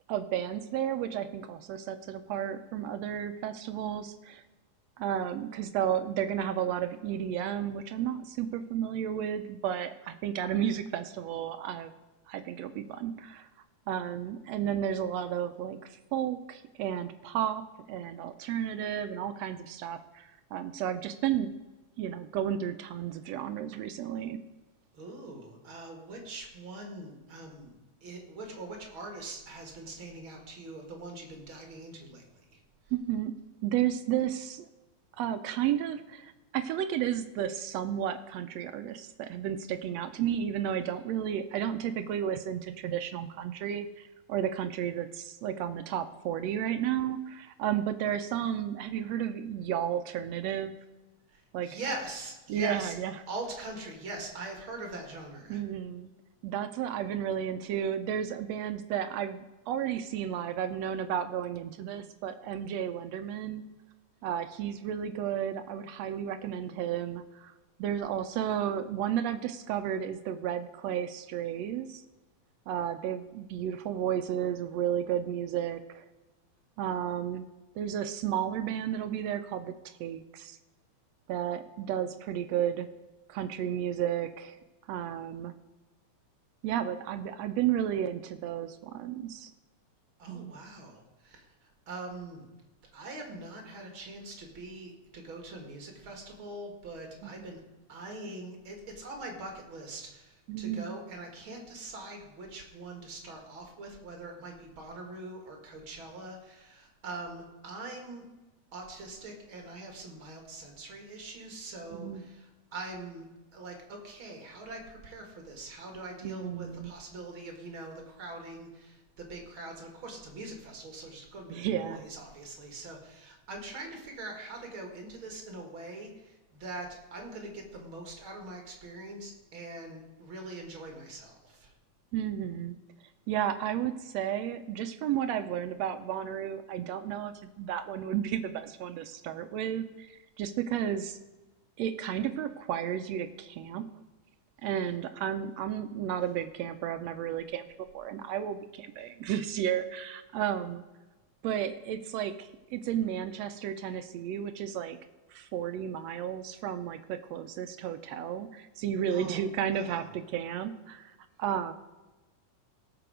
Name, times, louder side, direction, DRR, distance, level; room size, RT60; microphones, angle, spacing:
voice 1, 0.1-4.4 5.0-11.9 12.3-13.5 13.9-21.5 22.0-24.4 32.9-33.3 33.6-34.7 35.2-50.8 51.5-51.8 52.5-53.1 55.5-56.1 56.4-63.6 64.2-67.5 67.8-72.0 72.7-76.0 76.8-77.5 77.7-80.6 81.3-82.9 83.3-84.6 84.9-85.5 86.6-89.5 90.3-90.5 97.2-97.4 100.5-100.9 111.9-112.2 116.2-116.9 121.5-122.0 132.1-132.7 133.3-141.2 141.8-143.9 144.6-147.7 147.9-150.8 151.4-155.0 155.3-161.1 161.4-161.7, right 10 dB, 80° right, 10 dB, 1.6 m, -33 dB
voice 2, 24.9-27.8 28.0-32.6 51.3-52.9 53.3-55.6 90.2-92.5 92.9-97.6 97.9-108.2 108.7-113.3 113.5-131.7 149.0-149.1 159.1-160.1, right 2 dB, 45° right, 3 dB, 2.5 m, -43 dB
17.0 x 6.8 x 5.0 m, 1.1 s
omnidirectional pair, 3.5 m